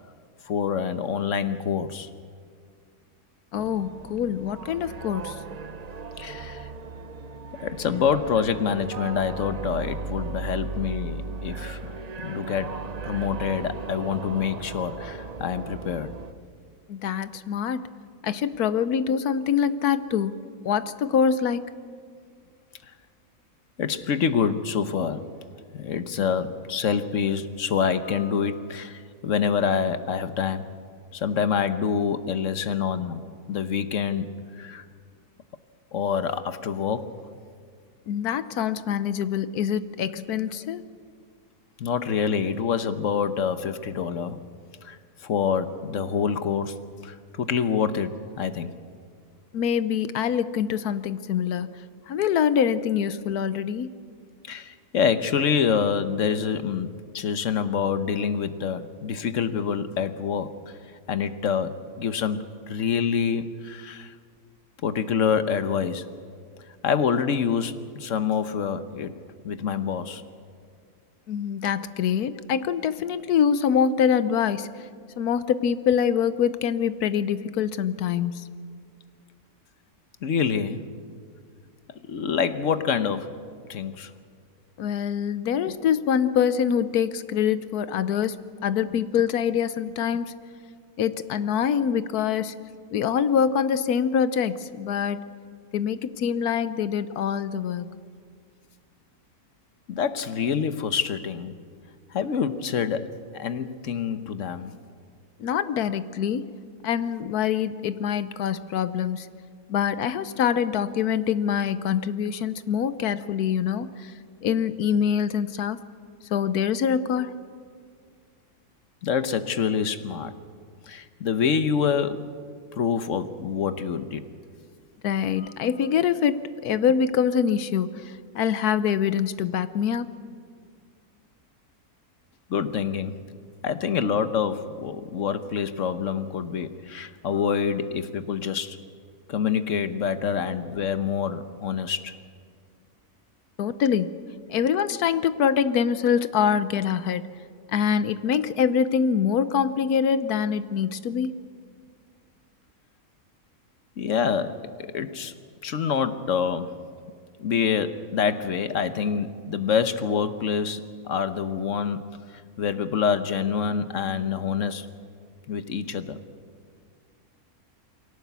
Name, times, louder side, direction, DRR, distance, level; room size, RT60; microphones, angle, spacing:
voice 1, 0.4-2.1 6.2-6.7 7.6-11.9 12.2-12.8 13.0-16.1 23.8-25.3 25.7-30.7 31.1-34.3 34.6-34.8 35.9-37.2 41.8-44.4 44.8-48.7 54.5-60.5 61.1-61.7 62.0-64.1 64.8-66.1 66.8-69.1 69.4-70.2 80.2-80.8 81.9-83.4 83.7-84.1 99.9-101.5 102.1-104.7 119.0-120.3 120.8-122.3 122.7-124.2 125.4-125.5 132.5-133.2 133.6-138.8 139.3-142.1 154.0-155.3 155.6-156.8 157.4-162.0 162.3-164.8 165.5-166.2, left 7 dB, 60° left, 11 dB, 1.2 m, -26 dB
voice 2, 3.5-5.4 16.9-17.8 18.2-20.4 20.6-21.6 38.1-40.8 49.5-51.7 52.1-53.9 71.3-74.7 75.2-78.4 84.8-90.3 91.0-92.5 92.9-95.2 95.7-97.9 105.4-106.5 106.8-109.3 109.7-114.1 114.4-115.8 116.3-117.3 125.0-130.1 143.6-144.1 144.5-147.3 147.7-151.3, left 8 dB, 80° left, 14 dB, 1.3 m, -24 dB
sound 1, 3.5-16.3, right 4 dB, 45° right, 0.5 m, -36 dB
23.0 x 17.5 x 8.2 m, 2.1 s
omnidirectional pair, 1.6 m